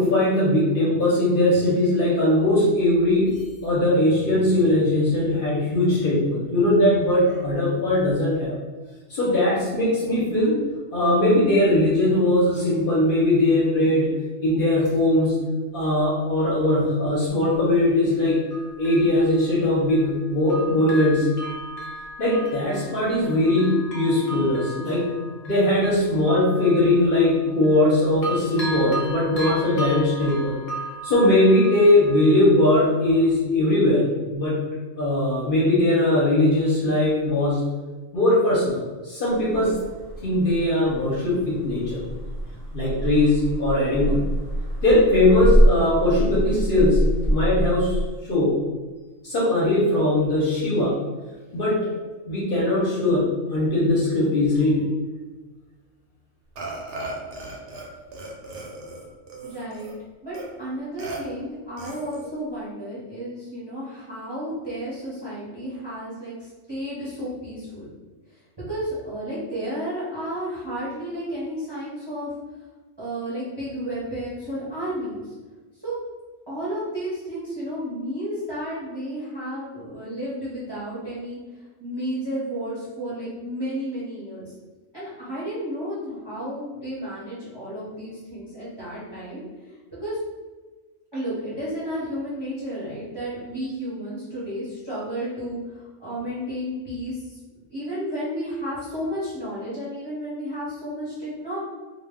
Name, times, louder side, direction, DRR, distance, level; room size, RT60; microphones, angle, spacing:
voice 1, 0.0-8.6 9.1-10.5 10.9-14.1 14.4-15.4 15.7-18.4 18.8-21.3 22.2-25.1 25.5-30.6 31.0-34.6 35.0-37.6 38.1-39.7 40.2-42.0 42.7-44.2 44.8-47.0 47.3-48.0 48.3-48.6 49.2-50.9 51.5-51.8 52.3-54.8, left 1 dB, 55° left, -6 dB, 0.7 m, -20 dB
Bell, 17.3-17.4 18.2-20.2 20.5-27.9 28.2-32.8 33.3-33.4, right 2 dB, 70° left, 0.3 m, -36 dB
sound 1, 39.3-48.1, right 1 dB, 10° left, 0.7 m, -25 dB
Burping eructation, 56.6-57.9 58.1-59.9 60.3-60.4 61.0-61.2 61.8-62.3, right 2 dB, 65° right, 0.7 m, -36 dB
voice 2, 59.4-59.9 60.2-67.9 68.6-72.3 73.0-75.3 75.8-75.9 76.5-81.4 81.8-84.5 84.9-89.4 90.0-90.2 91.1-97.4 97.7-101.6, equal, 25° right, -9 dB, 0.6 m, -32 dB
2.1 x 2.0 x 3.4 m, 1.3 s
omnidirectional pair, 1.3 m